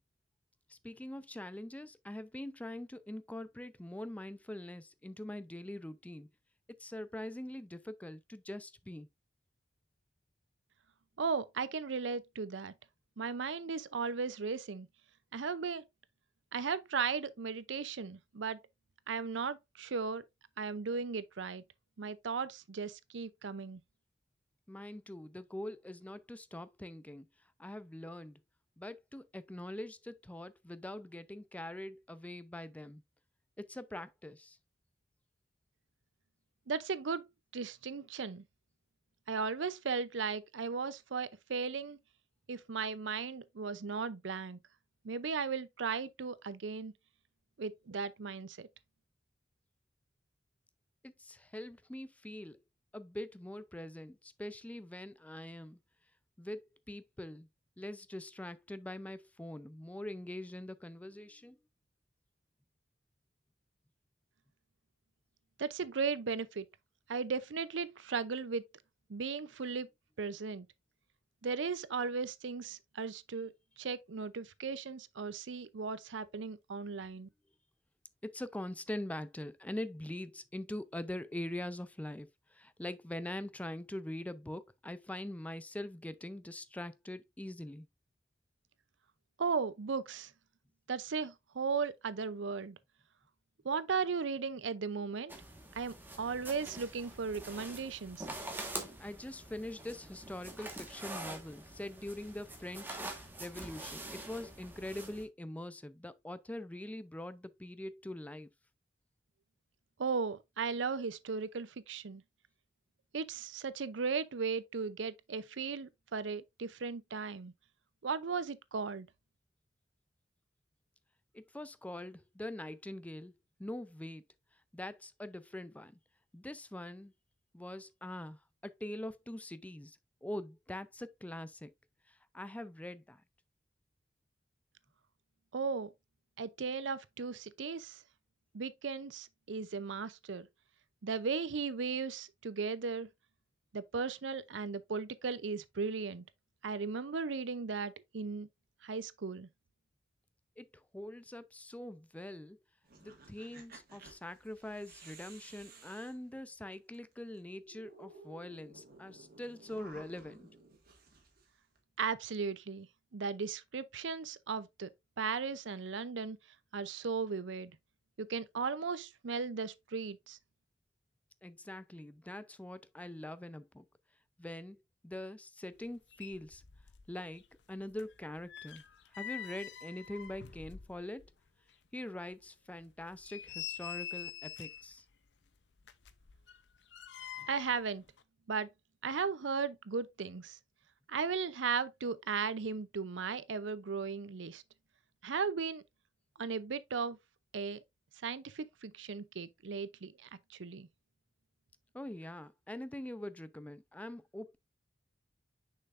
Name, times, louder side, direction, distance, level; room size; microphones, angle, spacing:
voice 1, 0.7-6.3 6.7-9.1 24.7-27.3 27.6-28.4 28.8-33.0 33.6-34.6 51.0-52.6 52.9-55.8 56.4-57.5 57.8-61.6 78.2-87.9 99.0-108.5 121.3-123.3 123.6-124.2 124.7-126.0 126.3-127.1 127.5-131.7 132.1-133.2 150.6-152.6 153.0-160.5 171.4-173.9 174.4-176.6 177.1-177.4 177.7-178.8 179.1-181.3 181.9-185.1 201.9-204.6, left 1 dB, 10° left, 0.4 m, -44 dB
voice 2, 11.2-12.7 13.2-14.9 15.3-15.8 16.5-18.6 19.1-20.2 20.6-21.6 22.0-23.8 36.7-37.3 37.5-38.4 39.3-42.0 42.5-44.6 45.0-46.9 47.6-48.7 65.6-66.7 67.1-68.6 69.1-69.9 70.2-70.7 71.4-77.3 89.4-90.3 90.9-92.8 93.6-95.3 95.8-98.3 110.0-112.2 113.1-117.5 118.0-119.1 135.5-135.9 136.4-138.0 138.5-140.5 141.0-143.1 143.7-146.2 146.6-148.5 148.8-149.5 162.0-162.9 163.1-164.9 165.2-166.4 166.7-167.8 168.2-170.4 187.5-188.0 188.5-188.7 189.0-190.6 191.1-194.6 195.2-195.8 196.4-197.2 197.5-197.8 198.2-200.9, right 5 dB, 85° right, 0.6 m, -36 dB
sound 1, 95.3-105.2, right 2 dB, 10° right, 1.4 m, -45 dB
horny cat, 152.8-157.0 157.3-157.4 157.7-161.8, right 3 dB, 55° right, 1.8 m, -56 dB
Rusty church gate, 175.8-175.9 176.1-177.1 177.4-181.3 181.7-181.8 182.3-182.4 183.0-184.9 185.8-187.8 188.1-188.2, left 10 dB, 65° left, 0.6 m, -46 dB
6.7 x 5.7 x 2.5 m
head